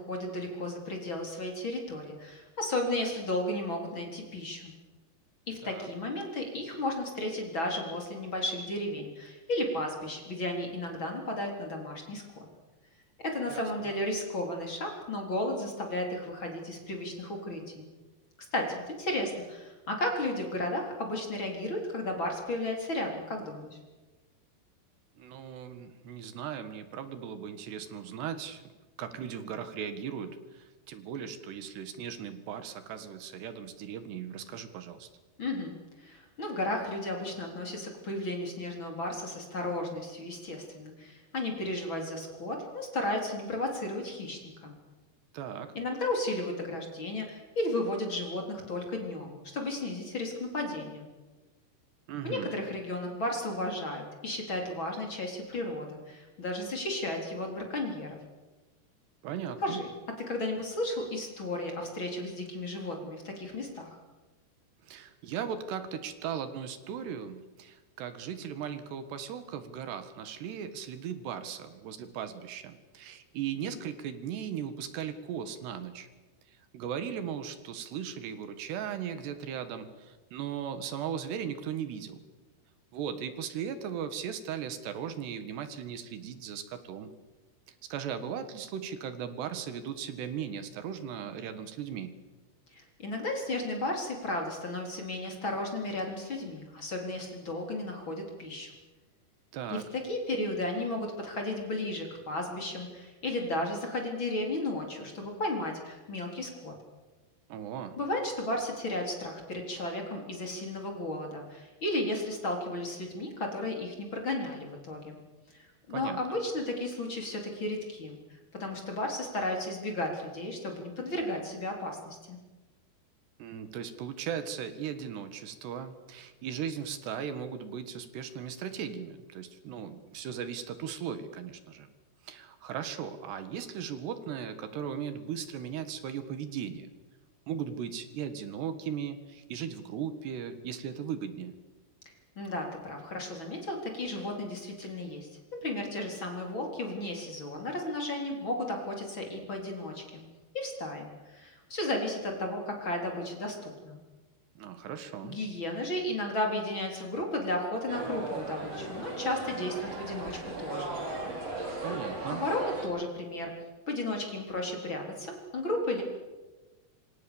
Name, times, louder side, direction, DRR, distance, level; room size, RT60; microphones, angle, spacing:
voice 1, 0.0-4.7 5.5-12.5 13.2-17.9 18.5-23.8 35.4-44.7 45.7-51.1 52.2-58.2 59.6-59.9 60.3-64.0 92.7-98.7 99.7-106.7 108.0-115.2 115.5-118.2 118.6-122.4 142.4-150.2 150.5-154.0 155.2-161.0 162.3-163.5 163.9-166.0, left 1 dB, 30° left, 2 dB, 4.3 m, -34 dB
voice 2, 25.2-28.7 29.0-35.1 45.3-45.8 52.1-52.5 59.2-59.8 64.8-76.1 76.5-82.2 82.9-87.1 87.9-92.2 99.5-99.8 107.5-108.0 115.9-116.2 123.4-131.9 132.2-136.9 137.5-141.6 154.6-155.4 161.8-162.4, right 8 dB, 80° right, 10 dB, 3.7 m, -38 dB
sound 1, 157.9-162.8, right 2 dB, 35° right, 5.9 m, -37 dB
26.5 x 26.0 x 7.1 m, 1.2 s
omnidirectional pair, 4.8 m